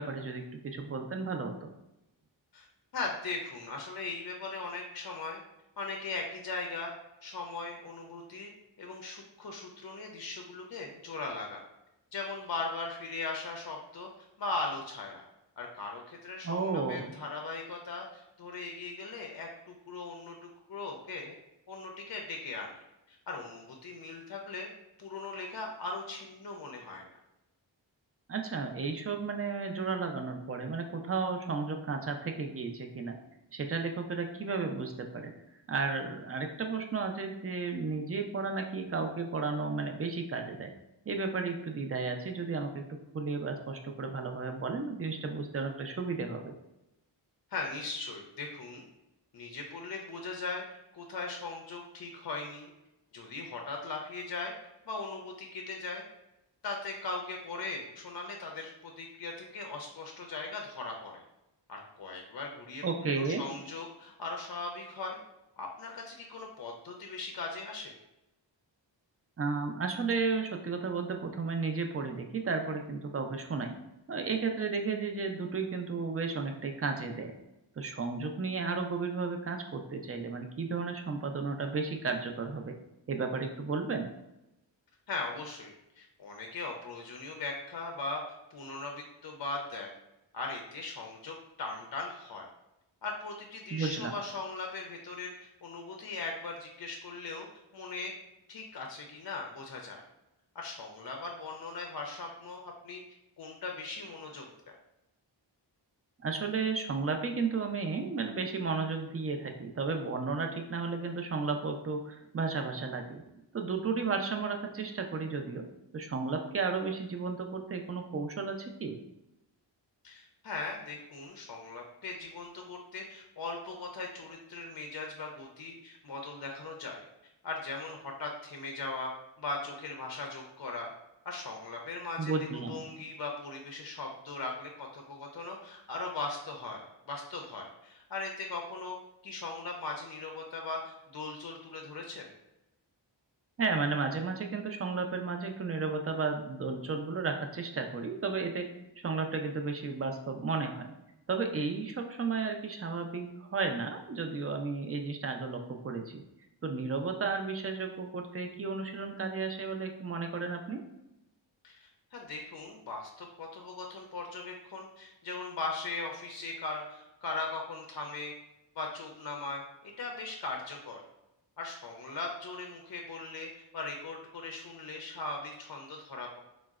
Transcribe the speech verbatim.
ব্যাপারে যদি একটু কিছু বলতেন ভালো হতো। হ্যাঁ, দেখুন আসলে এই ব্যাপারে অনেক সময় অনেকে একই জায়গা, সময়, অনুভূতি এবং সূক্ষ্ম সূত্র নিয়ে দৃশ্যগুলোকে জোড়া লাগান। যেমন বারবার ফিরে আসা শব্দ বা আলো ছায়া। আর কারো ক্ষেত্রে সংলাপের ও! ধারাবাহিকতা ধরে এগিয়ে গেলে এক টুকরো অন্য টুকরোকে অন্যটিকে ডেকে আনে। আর অনুভূতি মিল থাকলে পুরনো লেখা আরো ছিন্ন মনে হয় না। আচ্ছা, এইসব মানে জোড়া লাগানোর পরে মানে কোথাও সংযোগ কাঁচা থেকে গিয়েছে কিনা, সেটা লেখকেরা কিভাবে বুঝতে পারে? আর আরেকটা প্রশ্ন আছে যে, নিজে পড়া নাকি কাউকে পড়ানো মানে বেশি কাজে দেয়? এ ব্যাপারে একটু দ্বিধায় আছি। যদি আমাকে একটু খুলে বা স্পষ্ট করে ভালোভাবে বলেন, জিনিসটা বুঝতে অনেকটা সুবিধে হবে। হ্যাঁ, নিশ্চয়ই। দেখুন, নিজে পড়লে বোঝা যায় কোথায় সংযোগ ঠিক হয়নি। যদি হঠাৎ লাফিয়ে যায় বা অনুভূতি কেটে যায়, তাতে কাউকে পড়ে শোনালে তাদের প্রতিক্রিয়া থেকে অস্পষ্ট জায়গা ধরা পড়ে। আর কয়েকবার ঘুরিয়ে ওকে। পড়লেও সংযোগ আরো স্বাভাবিক হয়। আপনার কাছে কি কোনো পদ্ধতি বেশি কাজে আসে? আম আসলে সত্যি কথা বলতে প্রথম এ নিজে পড়ে দেখি, তারপরে কিন্তু কাউকে শোনাই। আ এক্ষেত্রে দেখেছি যে দুটোই কিন্তু বেশ অনেকটাই কাজে দেয়। তো সংযোগ নিয়ে আরো গভীরভাবে কাজ করতে চাইলে মানে কি ধরনের সম্পাদনাটা বেশি কার্যকর হবে? এ ব্যাপারে একটু বলবেন? হ্যাঁ, অবশ্যই। অনেকে অপ্রয়োজনীয় ব্যাখ্যা বা পুনরাবৃত্ত বাদ দেন, আর এতে সংযোগ টানটান হয়। আর প্রতিটি দৃশ্য বুঝলাম। বা সংলাপের ভেতরের অনুভূতি একবার জিজ্ঞেস করলেও মনে ঠিক আছে কিনা বোঝা যায়। আর সংলাপ আর বর্ণনায় ভারসাম্য আপনি কোনটা বেশি মনোযোগ দেন? আসলে সংলাপে কিন্তু আমি মানে বেশি মনোযোগ দিয়ে থাকি। তবে বর্ণনা ঠিক না হলে কিন্তু সংলাপও একটু ভাসা, ভাসা লাগে। তো দুটোরই ভারসাম্য রাখার চেষ্টা করি যদিও। তো সংলাপকে আরো বেশি জীবন্ত করতে কোনো কৌশল আছে কি? হ্যাঁ, দেখুন, সংলাপকে জীবন্ত করতে অল্প কথায় চরিত্রের মেজাজ বা গতি বদল দেখানো যায়। আর যেমন হঠাৎ থেমে যাওয়া বা চোখের ভাষা যোগ করা। আর সংলাপের মাঝে বুঝলাম। দেহভঙ্গি বা পরিবেশের শব্দ রাখলে কথোপকথনও আরো বাস্তব হয় বাস্তব হয়। আর এতে কখনো কি সংলাপ মাঝে নীরবতা বা দোলচল তুলে ধরেছেন? হ্যাঁ, মানে মাঝে, মাঝে কিন্তু সংলাপের মাঝে একটু নীরবতা বা দোলচোলগুলো রাখার চেষ্টা করি। তবে এতে সংলাপটা কিন্তু বেশি বাস্তব মনে হয়। তবে এই সবসময় আরকি স্বাভাবিক হয় না, যদিও আমি এই জিনিসটা আগেও লক্ষ্য করেছি। তো নীরবতা আর বিশ্বাসযোগ্য করতে কি অনুশীলন কাজে আসে বলে কি মনে করেন আপনি? হ্যাঁ, দেখুন, বাস্তব কথোপকথন পর্যবেক্ষণ, যেমন বাসে, অফিসে কার- কারা কখন থামে বা চোখ নামায়, এটা বেশ কার্যকর। আর সংলাপ জোরে মুখে বললে বা রেকর্ড করে শুনলে স্বাভাবিক ছন্দ ধরা পড়ে।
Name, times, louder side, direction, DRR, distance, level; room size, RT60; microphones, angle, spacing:
voice 1, 0.0-1.7 16.4-17.1 28.3-33.2 33.5-35.3 35.7-40.7 41.1-46.5 62.8-63.4 69.4-73.8 74.1-77.4 77.8-82.7 83.1-84.1 93.7-94.1 106.2-113.2 113.5-115.6 115.9-119.0 132.2-132.8 143.6-150.9 151.3-156.2 156.6-160.8, right 4 dB, 35° right, 5 dB, 0.4 m, -33 dB
voice 2, 2.9-5.4 5.8-6.9 7.2-8.5 8.8-11.6 12.1-15.3 15.6-20.3 20.7-21.4 21.7-22.8 23.1-24.7 25.0-27.1 47.5-48.9 49.3-50.6 50.9-52.7 53.1-54.5 54.9-56.0 56.6-61.2 61.7-65.2 65.6-68.0 85.1-88.2 88.5-89.9 90.3-92.5 93.0-97.5 97.7-98.1 98.5-100.0 100.5-103.0 103.4-104.5 120.0-127.1 127.4-129.1 129.4-130.9 131.3-132.3 132.7-139.0 139.2-142.3 161.6-168.3 168.8-171.0 171.6-176.4, left 3 dB, 55° left, 2 dB, 0.5 m, -39 dB
3.8 x 2.0 x 2.3 m, 0.90 s
wide cardioid pair, 50°, 46 cm